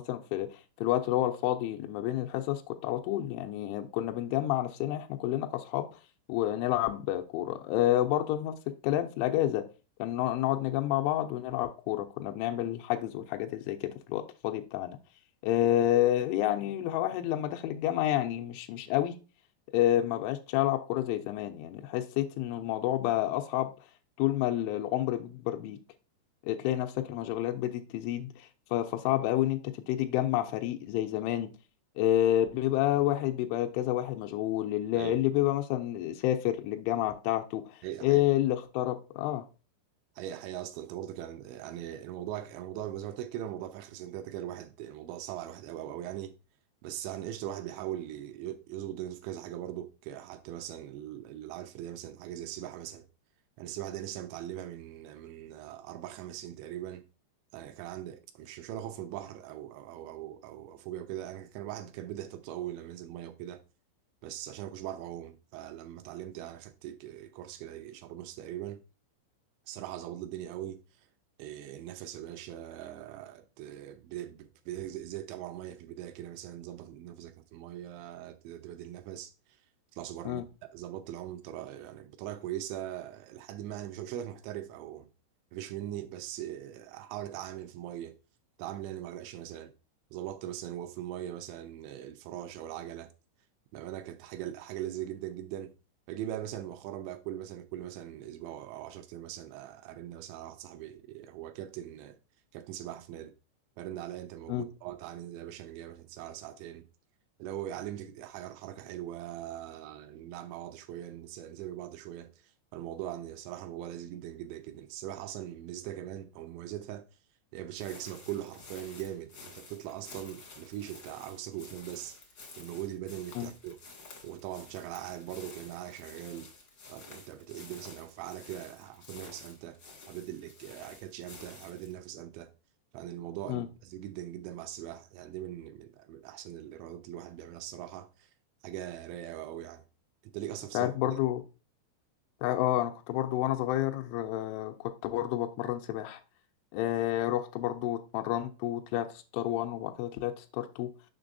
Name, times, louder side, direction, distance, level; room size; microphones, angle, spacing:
voice 1, 0.0-5.9 6.3-8.6 8.8-9.6 10.0-15.0 15.4-19.1 19.7-23.7 24.2-25.8 26.4-31.5 32.0-39.5 80.3-80.4 104.5-104.7 123.4-123.5 133.5-133.7 140.7-141.4 142.4-146.2 146.7-150.9, left 13 dB, 85° left, 3.0 m, -29 dB
voice 2, 37.8-38.2 40.2-46.4 46.8-53.0 53.6-57.0 57.5-63.6 64.2-68.8 69.7-70.8 71.4-79.3 79.9-85.1 85.5-88.2 88.6-89.7 90.1-93.1 93.7-95.7 96.1-102.2 102.5-103.3 103.8-106.8 107.4-112.3 112.7-117.1 117.5-122.2 122.6-123.8 124.2-126.5 126.9-129.8 130.1-132.5 132.9-138.3 138.6-139.8 140.2-141.2, right 12 dB, 85° right, 2.7 m, -41 dB
sound 1, 117.7-131.9, left 3 dB, 60° left, 1.2 m, -51 dB
6.8 x 5.9 x 2.6 m
omnidirectional pair, 5.4 m